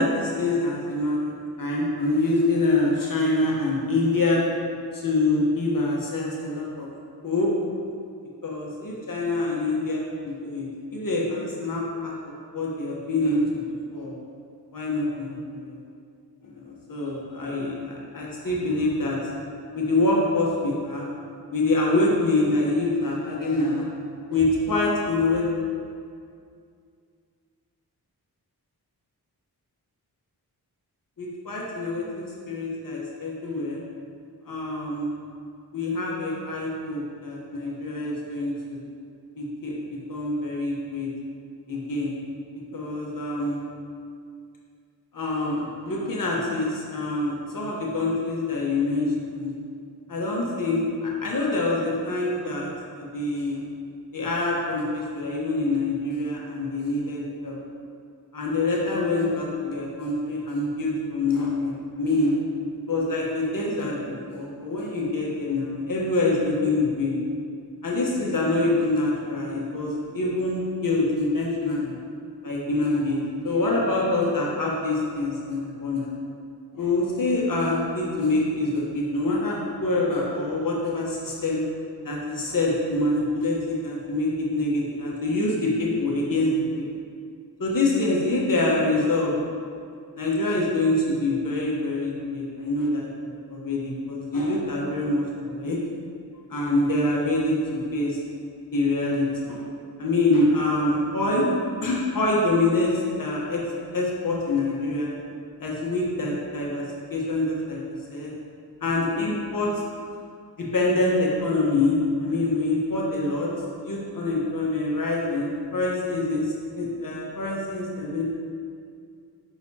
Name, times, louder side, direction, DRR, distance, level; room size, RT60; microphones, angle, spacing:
voice 1, 0.0-4.4 4.9-6.9 7.2-7.5 8.4-10.6 10.9-13.6 13.9-14.2 14.7-15.8 16.4-19.3 19.7-21.1 21.5-23.9 24.3-25.4 31.2-33.8 34.4-35.1 35.7-38.8 39.4-39.7 40.1-41.1 41.7-42.1 42.7-43.6 45.1-49.5 50.1-53.6 54.1-57.6 58.3-62.3 62.9-64.0 64.3-67.2 67.8-71.9 72.4-76.2 76.7-81.6 82.0-86.5 87.6-89.4 90.2-95.8 96.5-97.6 97.9-98.2 98.7-99.7 100.0-101.5 101.8-103.6 103.9-105.1 105.6-106.8 107.1-107.8 108.1-108.3 108.8-109.7 110.7-113.5 113.8-118.2, left 2 dB, 55° left, -4 dB, 1.1 m, -25 dB
6.4 x 6.0 x 2.8 m, 2.3 s
wide cardioid pair, 100°, 39 cm